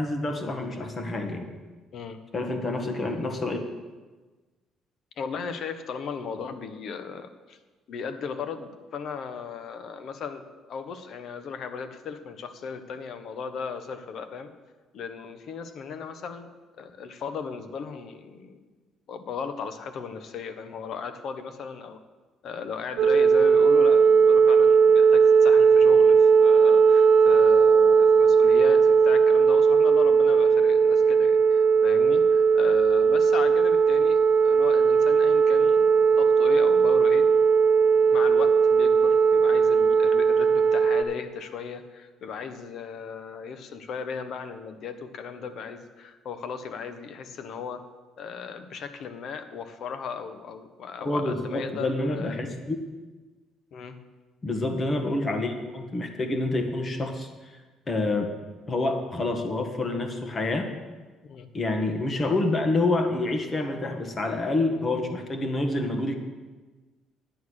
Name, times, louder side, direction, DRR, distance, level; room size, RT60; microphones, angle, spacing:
voice 1, 0.0-1.5 2.3-3.6 51.0-52.8 54.4-57.5 57.9-58.3 58.7-60.7 61.5-66.1, left 2 dB, 30° left, 5 dB, 1.7 m, -27 dB
voice 2, 5.2-7.6 7.9-14.5 14.9-16.5 16.8-18.6 19.1-22.0 22.4-37.3 38.1-47.8 48.2-52.4 53.7-54.0 61.2-61.5, left 6 dB, 55° left, 9 dB, 1.1 m, -36 dB
sound 1, 23.0-41.0, right 6 dB, 65° right, 1.3 m, -18 dB
9.8 x 9.2 x 6.4 m, 1.3 s
cardioid pair, 120°, 0 cm